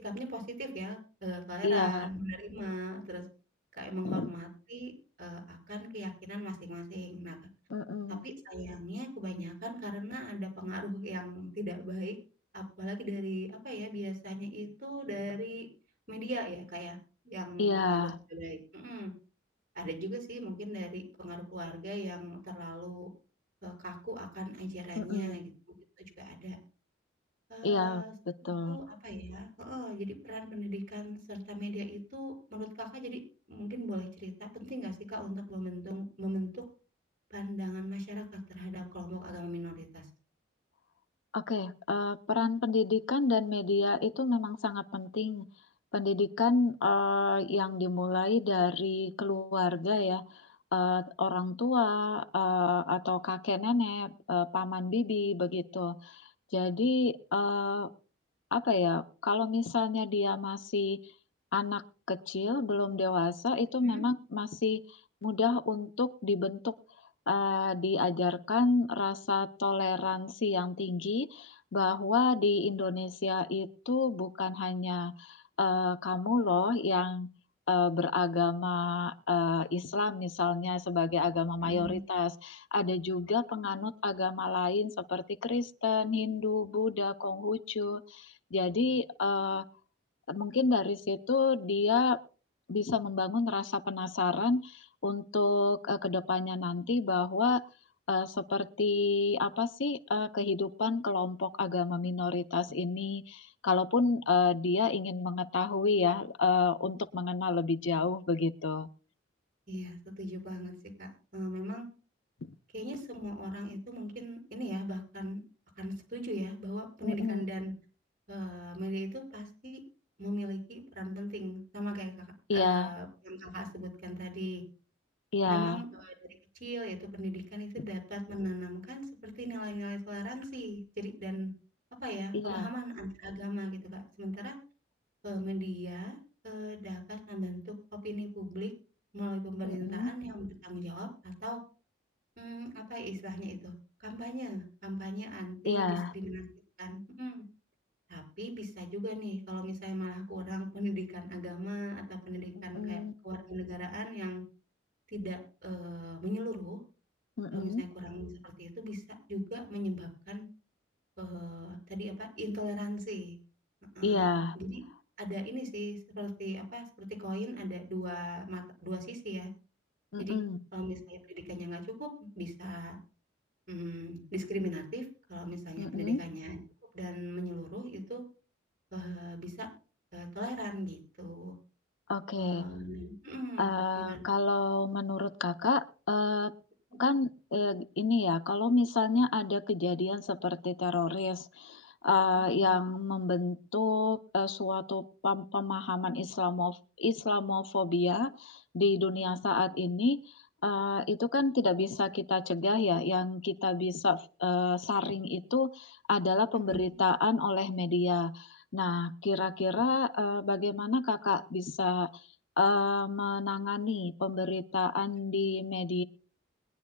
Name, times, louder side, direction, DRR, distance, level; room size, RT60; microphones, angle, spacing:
voice 1, 0.0-3.2 3.7-4.9 5.2-7.5 8.2-12.2 12.5-15.7 16.1-17.0 17.2-19.1 19.7-23.1 23.6-25.5 26.0-26.6 27.5-28.1 28.4-33.2 33.5-36.6 37.3-40.1 63.8-64.0 81.6-82.0 109.7-111.9 112.7-115.4 115.8-117.7 118.3-119.8 120.2-124.6 125.5-126.1 126.6-131.5 132.0-134.6 135.2-136.2 136.4-137.7 138.0-138.7 139.1-141.6 142.4-143.7 144.0-146.5 146.8-147.4 148.1-154.4 155.1-156.8 157.5-160.4 161.2-163.4 163.9-164.8 165.2-169.5 170.2-170.4 170.7-173.0 173.7-176.6 176.9-178.2 178.9-179.7 180.1-181.6 182.4-184.2 192.5-192.7 206.7-206.8, equal, 45° right, 1 dB, 5.3 m, -39 dB
voice 2, 1.6-2.1 4.0-4.3 7.7-8.3 17.6-18.1 25.0-25.4 27.6-28.8 41.3-45.5 45.9-50.3 50.7-56.2 56.5-57.9 58.5-61.0 61.5-64.8 65.2-66.7 67.3-77.3 77.7-89.6 90.3-92.2 92.7-97.6 98.1-108.9 112.4-112.5 117.0-117.4 122.5-122.9 125.3-125.8 132.3-132.7 139.6-140.1 145.7-146.1 152.6-153.1 157.4-157.8 164.0-164.6 170.1-170.6 175.8-176.2 182.1-182.6 183.6-186.5 187.0-200.2 200.6-212.1 212.6-216.0, left 4 dB, 80° left, 12 dB, 0.7 m, -29 dB
22.0 x 10.5 x 2.3 m, 0.35 s
head